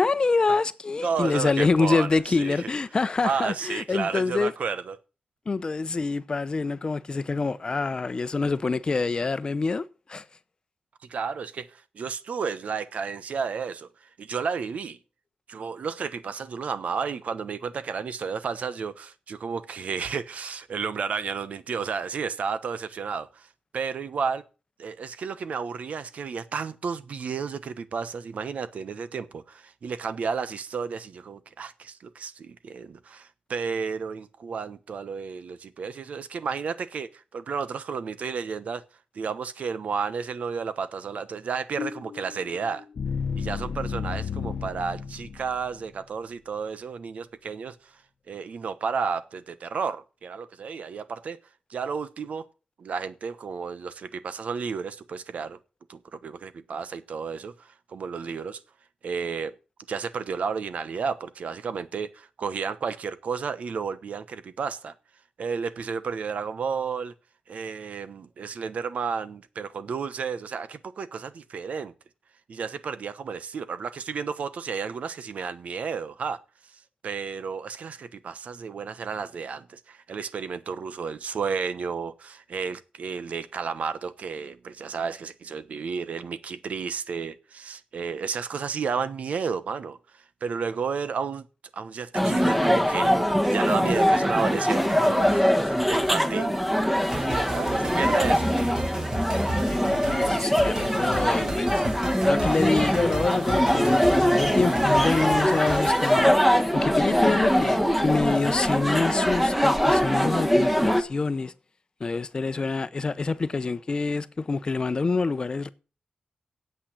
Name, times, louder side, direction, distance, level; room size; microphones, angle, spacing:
voice 1, 0.0-4.5 5.5-10.2 99.6-101.8 102.3-111.5 112.0-115.7, left 4 dB, 40° left, 0.7 m, -26 dB
voice 2, 1.0-2.7 3.2-5.0 11.1-15.0 15.5-23.5 23.7-24.4 24.8-38.8 39.1-42.8 43.4-48.0 48.3-51.4 51.7-52.4 52.8-55.6 55.9-58.6 59.0-59.5 59.9-64.9 65.4-67.1 67.5-71.9 72.5-76.4 76.7-91.5 91.7-93.2 93.4-96.5 97.3-98.5, right 5 dB, 85° right, 1.0 m, -32 dB
sound 1, 41.8-45.8, left 6 dB, 75° left, 0.9 m, -33 dB
sound 2, 92.1-111.0, equal, 5° right, 1.2 m, -22 dB
sound 3, 97.1-106.2, right 2 dB, 30° right, 2.1 m, -33 dB
8.9 x 8.1 x 8.7 m
wide cardioid pair, 130°, 2 cm